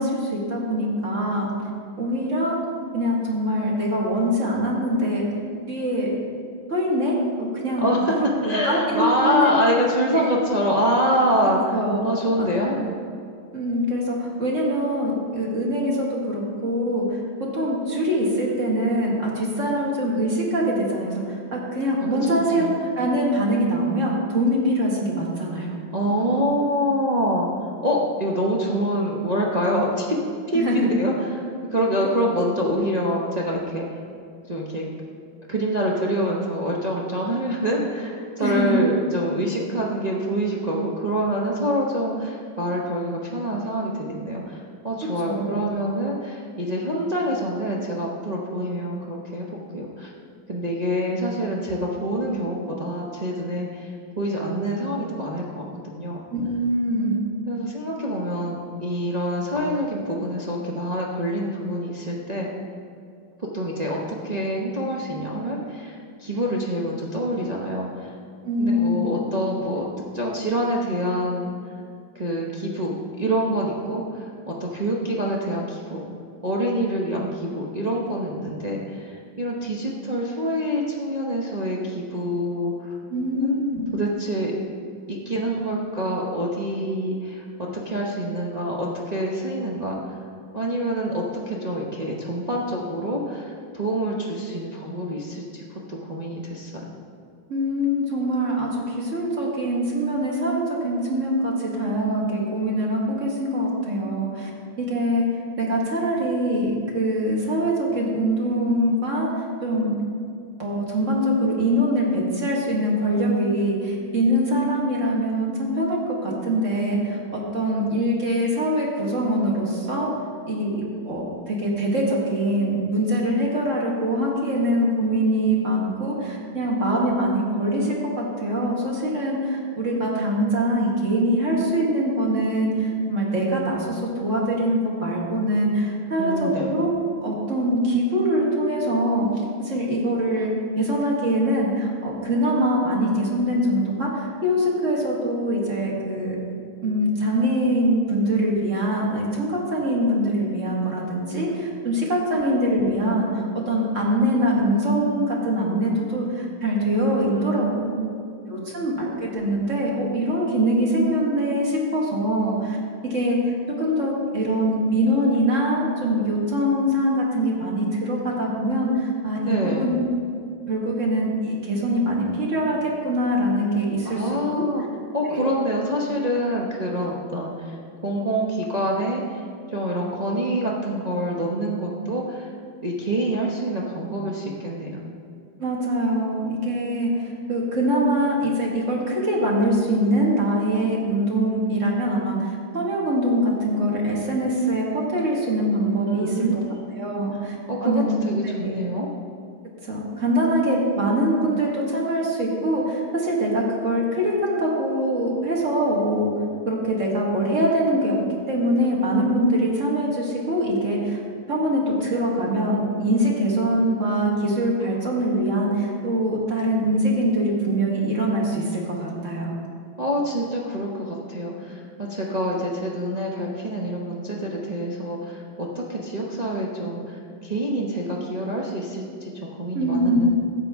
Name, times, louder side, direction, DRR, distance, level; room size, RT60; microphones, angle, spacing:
voice 1, 0.0-1.5 2.0-2.6 2.9-5.2 5.7-6.1 6.7-9.6 10.1-10.3 11.4-12.0 12.4-12.7 13.5-17.2 17.5-22.7 23.0-25.8 30.5-30.9 38.4-38.8 45.2-45.6 56.3-57.3 68.4-69.1 83.1-83.9 97.5-104.5 104.8-105.2 105.6-110.0 110.6-120.1 120.5-128.1 128.4-136.9 137.2-139.3 139.6-146.4 146.8-157.7 158.5-162.8 163.0-169.9 170.7-174.2 174.5-174.7 175.2-175.5 185.6-196.6 196.9-197.6 197.8-198.2 198.4-198.7 199.8-206.3 206.6-208.2 208.5-211.2 211.5-219.6 229.7-230.3, equal, 40° right, -3 dB, 1.8 m, -23 dB
voice 2, 7.8-8.1 8.4-11.8 12.0-12.8 22.2-22.8 25.9-30.2 30.5-33.8 34.5-34.8 35.5-49.5 49.7-50.1 50.5-56.2 57.5-62.5 63.5-64.0 64.2-68.1 68.6-69.9 70.1-71.5 72.1-76.0 76.4-83.0 83.4-83.6 83.9-84.5 85.1-90.0 90.5-95.6 95.9-96.9 136.2-136.7 157.1-158.2 158.5-158.7 169.4-169.9 174.0-174.8 175.1-177.8 178.0-179.4 179.7-182.5 182.8-185.0 196.1-196.8 197.1-197.2 197.7-199.1 220.0-227.1 227.4-230.3, equal, 60° right, -3 dB, 0.4 m, -26 dB
12.5 x 8.1 x 3.5 m, 2.4 s
omnidirectional pair, 2.2 m